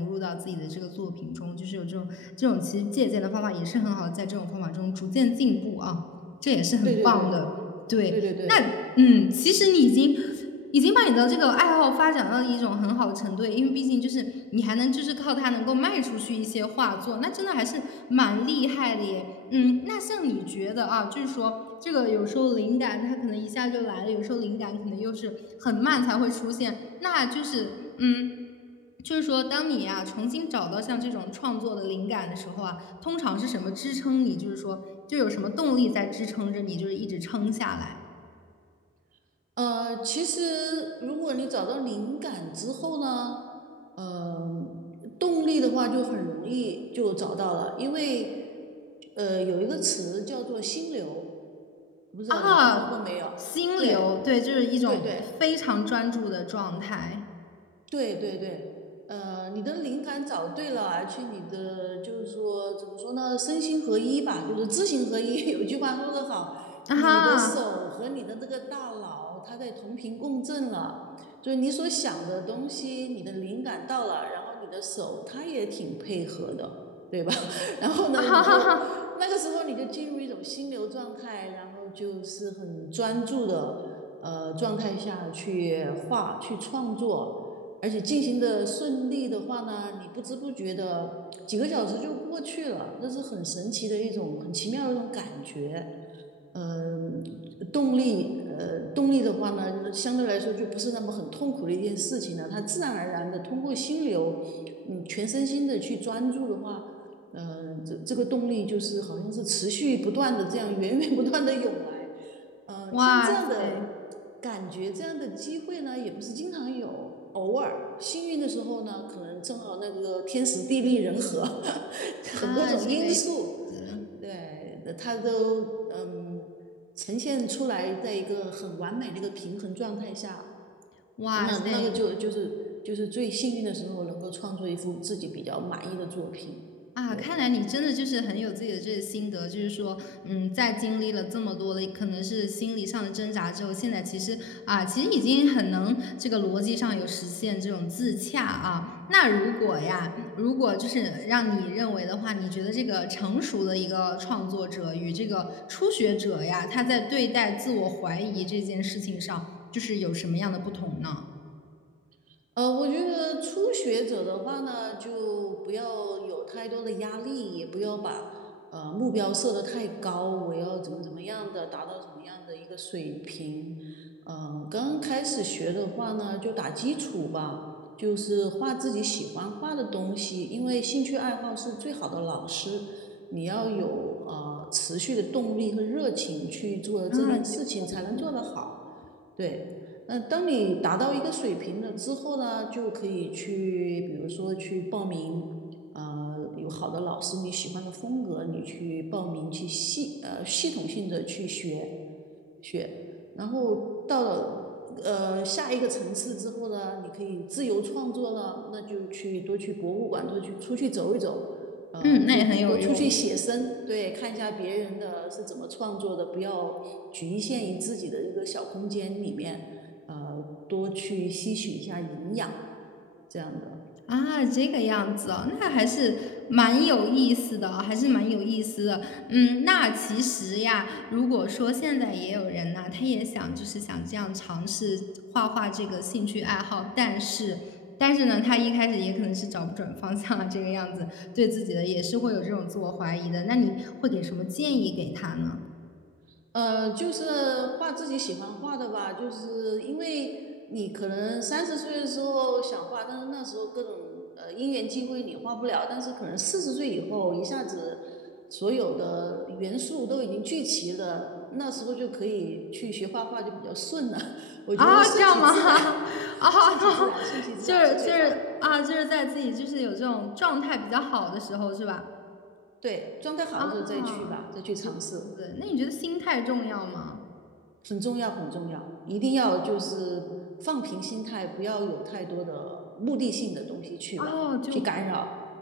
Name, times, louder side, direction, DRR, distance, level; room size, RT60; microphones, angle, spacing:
voice 1, 0.0-6.0 6.4-7.5 7.9-8.1 8.5-8.7 9.0-10.5 10.7-21.6 21.8-25.3 25.6-26.7 27.0-27.7 28.0-28.3 29.0-32.8 33.0-34.8 35.1-38.0 52.3-52.9 53.5-55.1 55.4-57.2 66.9-67.5 78.2-78.8 112.9-113.8 122.4-123.2 123.7-124.1 131.2-132.0 137.0-159.4 159.7-161.2 187.1-187.5 187.8-188.3 212.0-213.1 224.1-235.0 235.3-237.6 238.0-245.6 264.8-268.3 268.6-272.0 273.5-274.4 275.4-277.2 284.2-284.8, left 6 dB, 70° left, 12 dB, 0.3 m, -26 dB
voice 2, 6.8-7.4 8.1-8.6 39.6-43.4 44.0-44.7 45.0-48.3 49.2-51.3 52.1-53.3 53.8-54.0 54.9-55.2 57.9-58.6 59.1-66.7 66.9-70.9 71.4-76.7 77.1-78.7 79.2-83.7 84.2-87.3 87.8-91.1 91.5-95.9 96.5-104.6 104.8-106.8 107.3-112.1 112.7-113.8 114.4-117.1 117.3-123.5 123.8-126.5 127.0-130.4 131.3-132.5 132.9-136.6 137.1-137.2 162.6-168.2 168.7-177.6 178.0-188.7 189.4-189.6 190.1-195.5 195.9-201.9 202.6-202.9 203.4-203.8 204.1-204.5 204.9-211.4 211.9-219.6 220.1-222.5 223.3-223.7 246.5-250.3 250.7-258.0 258.5-265.9 266.3-268.5 272.8-275.3 277.8-280.3 280.6-284.4 284.7-285.3, right 3 dB, 45° right, 9 dB, 0.4 m, -30 dB
6.8 x 4.8 x 5.9 m, 2.4 s
head